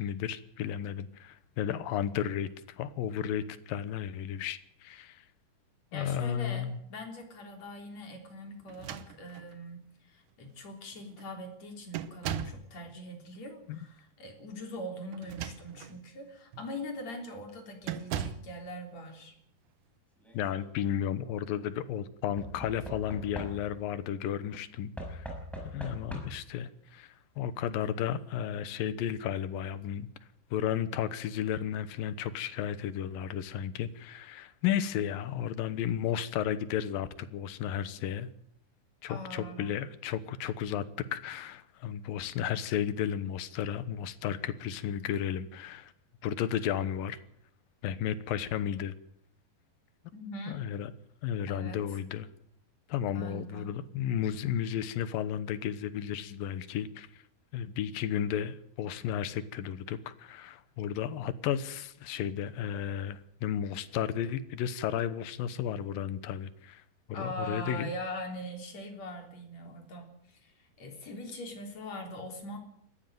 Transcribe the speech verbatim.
midir bilemedim. Ya da underrated falan. Overrated derler ya, öyle bir şey. Ya Aa, şöyle, bence Karadağ yine ekonomik olarak e, çok kişiye hitap ettiği için bu kadar çok tercih ediliyor. E, ucuz olduğunu duymuştum çünkü. Ama yine de bence orada da gezilecek yerler var. yani bilmiyorum, orada da bir Old Town kale falan bir yerler vardı, görmüştüm. Ama işte o kadar da e, şey değil galiba ya. Bunun, buranın taksicilerinden falan çok şikayet ediyorlardı sanki. Neyse ya, oradan bir Mostar'a gideriz artık, Bosna Hersek'e. Çok çok Aa, bile çok çok uzattık. Bosna Hersek'e gidelim, Mostar'a. Mostar Köprüsü'nü bir görelim. Burada da cami var. Mehmet Paşa mıydı? hı hı, Her- Herhalde evet, oydu. Tamam, o galiba. burada müze- müzesini falan da gezebiliriz belki. E, Bir iki günde Bosna Hersek'te durduk. Orada hatta s- şeyde e, ne Mostar dedik, bir de Saraybosna'sı var buranın tabii. Or- oraya da Aa, gi- yani şey vardı yine orada. E, Sebil Çeşmesi vardı Osman.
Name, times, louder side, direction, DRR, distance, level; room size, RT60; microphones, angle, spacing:
voice 1, 0.0-2.5 2.8-5.2 5.9-6.8 13.7-13.8 20.3-25.3 25.6-30.1 30.5-38.3 39.0-40.8 41.1-45.9 46.2-47.2 47.8-48.9 50.5-50.9 51.2-52.3 52.9-57.2 57.5-66.8 67.1-67.9, left 9 dB, 75° left, 14 dB, 2.7 m, -33 dB
voice 2, 5.9-19.3 39.1-39.7 50.1-50.6 51.5-52.0 53.1-53.8 67.1-72.6, left 1 dB, 50° left, 4 dB, 4.6 m, -42 dB
sound 1, 8.7-9.6 10.5-10.6 10.9-11.3 11.9-12.7 15.1-16.0 16.5-16.7 17.8-18.5, right 9 dB, 70° right, 2.3 m, -38 dB
Knock / Wood, 20.2-20.7 22.4-23.9 25.0-26.5 27.6-27.7 27.9-28.0, equal, ahead, 5.9 m, -42 dB
20.0 x 15.0 x 9.2 m, 0.70 s
omnidirectional pair, 4.2 m